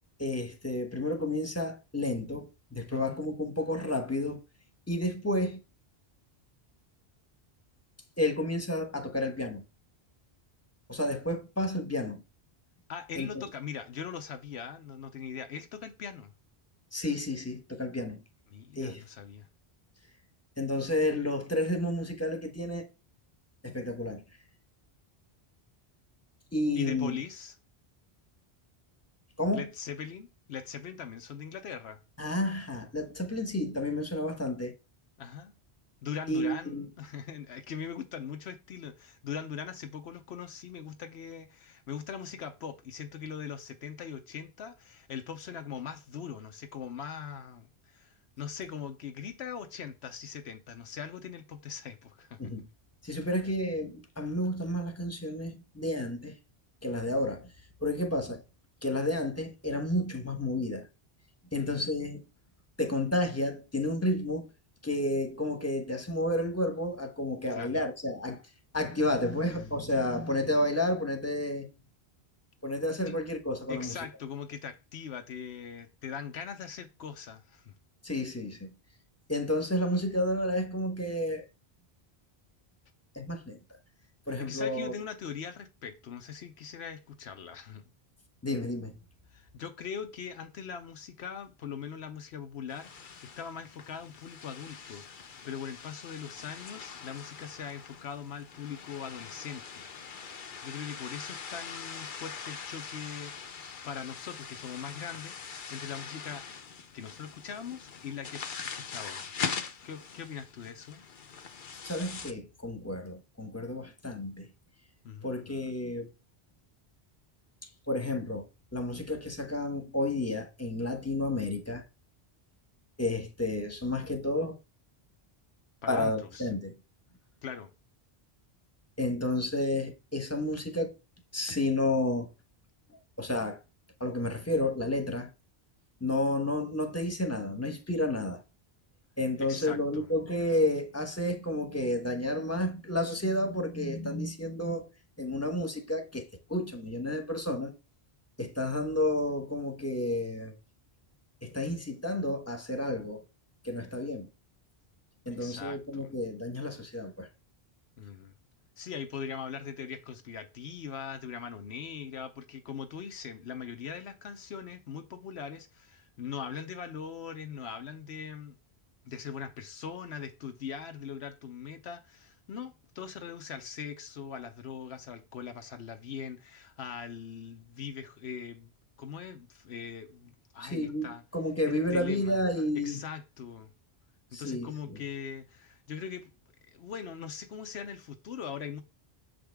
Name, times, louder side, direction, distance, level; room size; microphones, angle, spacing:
voice 1, 0.2-4.4 4.9-5.6 8.2-9.6 10.9-12.2 13.2-13.3 16.9-18.2 18.8-19.0 20.6-22.9 23.6-24.2 26.5-27.2 29.4-29.6 32.2-34.7 36.3-36.9 52.4-52.7 53.0-56.3 56.8-57.5 57.8-58.4 58.8-60.9 61.5-62.2 62.8-64.5 64.8-68.4 68.7-71.7 72.6-74.0 78.0-78.7 79.3-81.4 83.1-83.6 84.3-84.9 88.4-89.0 111.8-114.5 115.2-116.1 117.9-118.4 118.7-121.8 123.0-124.6 125.9-126.7 129.0-130.9 131.3-132.3 133.2-133.6 134.0-135.3 136.0-138.4 139.2-144.9 145.2-147.7 148.4-150.5 151.4-153.2 153.6-154.3 155.2-157.3 180.6-183.0 184.3-185.0, left 1 dB, 15° left, 1.1 m, -31 dB
voice 2, 12.9-16.3 18.5-19.5 26.8-27.5 29.5-32.0 35.2-35.5 36.0-52.5 61.5-61.9 67.5-67.8 73.1-73.2 73.7-77.7 84.4-87.9 89.3-99.9 100.6-103.5 103.8-106.5 106.9-109.3 109.8-111.0 115.0-115.7 125.8-126.5 127.4-127.7 139.5-140.1 155.3-156.1 158.0-158.3 158.8-168.5 169.0-178.7 179.0-181.2 181.9-182.4 182.8-183.7 184.3-186.3 186.7-188.8, left 7 dB, 80° left, 1.0 m, -41 dB
sound 1, 92.7-112.3, left 6 dB, 55° left, 0.9 m, -42 dB
6.9 x 5.1 x 3.4 m
omnidirectional pair, 1.1 m